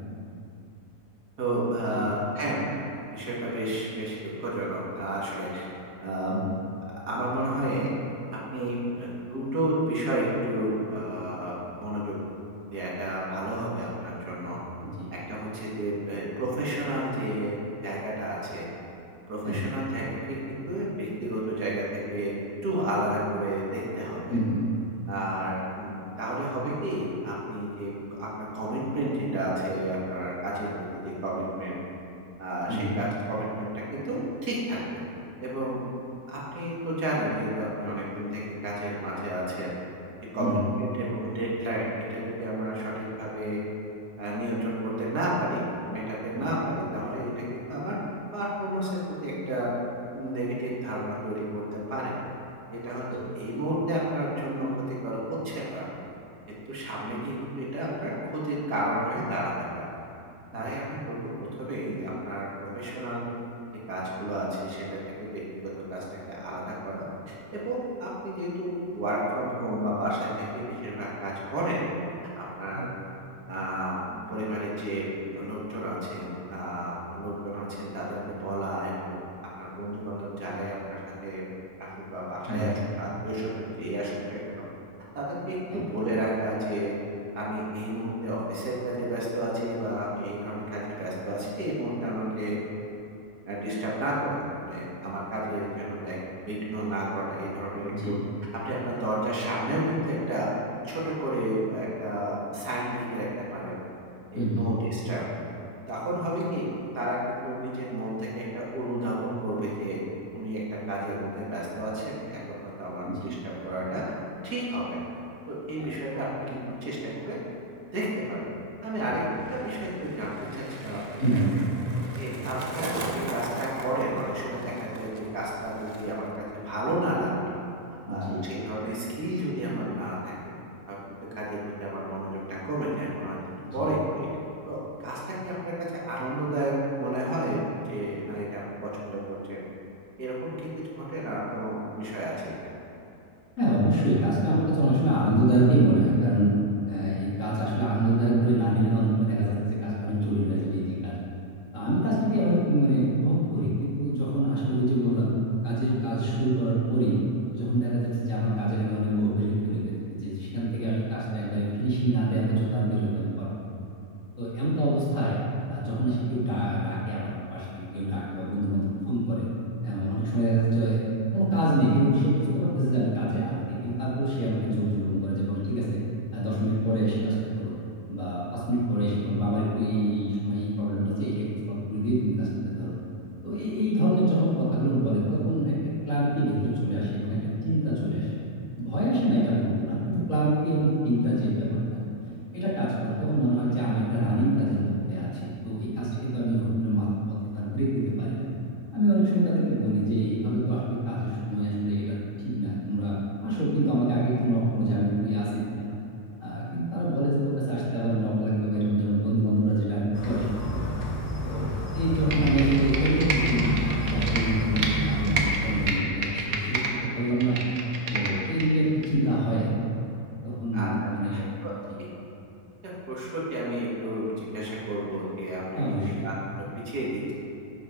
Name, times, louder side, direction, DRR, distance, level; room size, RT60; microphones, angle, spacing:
voice 1, 1.4-2.8 3.1-5.7 6.0-6.3 7.1-7.9 8.3-12.2 12.7-14.6 15.1-17.6 17.8-18.7 19.3-22.3 22.6-24.4 25.1-30.7 31.0-31.8 32.4-35.0 35.4-35.8 36.3-39.7 40.3-43.6 44.2-48.0 48.3-49.7 50.1-52.1 52.7-55.9 56.5-59.8 60.5-61.2 61.6-63.3 63.9-71.8 72.4-72.9 73.5-79.2 79.6-81.4 81.8-84.6 85.1-86.9 87.3-92.6 93.5-96.2 96.5-98.2 98.6-100.5 100.8-103.8 104.3-105.3 105.9-106.7 106.9-110.0 110.3-113.4 113.6-114.0 114.4-115.0 115.5-117.4 117.9-118.5 118.8-119.2 119.5-121.2 122.1-127.6 128.1-130.5 130.9-131.0 131.4-133.4 133.7-134.3 134.7-135.7 136.1-137.6 137.9-139.2 139.5-139.6 140.2-140.5 141.0-142.5 212.2-212.4 220.7-221.7 222.8-226.0 226.2-227.3, right 1 dB, 85° right, -5 dB, 2.4 m, -31 dB
voice 2, 24.3-24.7 32.7-32.9 40.4-40.7 46.3-46.5 60.5-60.6 72.7-72.8 80.5-80.6 82.5-82.7 85.7-85.8 97.9-98.2 104.3-104.7 113.0-113.3 115.8-115.9 119.0-119.1 121.2-121.6 128.0-128.4 133.6-133.9 143.6-146.5 146.9-151.1 151.7-155.3 155.6-157.2 157.5-163.5 164.4-165.4 165.7-169.5 169.8-171.0 171.3-176.0 176.3-177.7 178.1-182.9 183.4-185.7 186.1-188.3 188.8-192.0 192.5-198.5 198.9-202.2 202.4-203.1 203.4-205.8 206.4-210.9 211.4-217.6 218.1-219.7 220.4-221.5 225.7-226.3, right 1 dB, 55° left, -8 dB, 2.7 m, -26 dB
Skateboard, 118.8-126.4 126.6-127.2, right 3 dB, 45° right, 0.5 m, -39 dB
sound 1, 210.1-215.9, equal, 80° left, 1.7 m, -29 dB
Computer keyboard, 212.2-214.9 215.3-216.9 217.3-218.7 219.0-219.1, right 4 dB, 70° right, 1.3 m, -29 dB
10.5 x 7.7 x 3.7 m, 2.8 s
omnidirectional pair, 1.7 m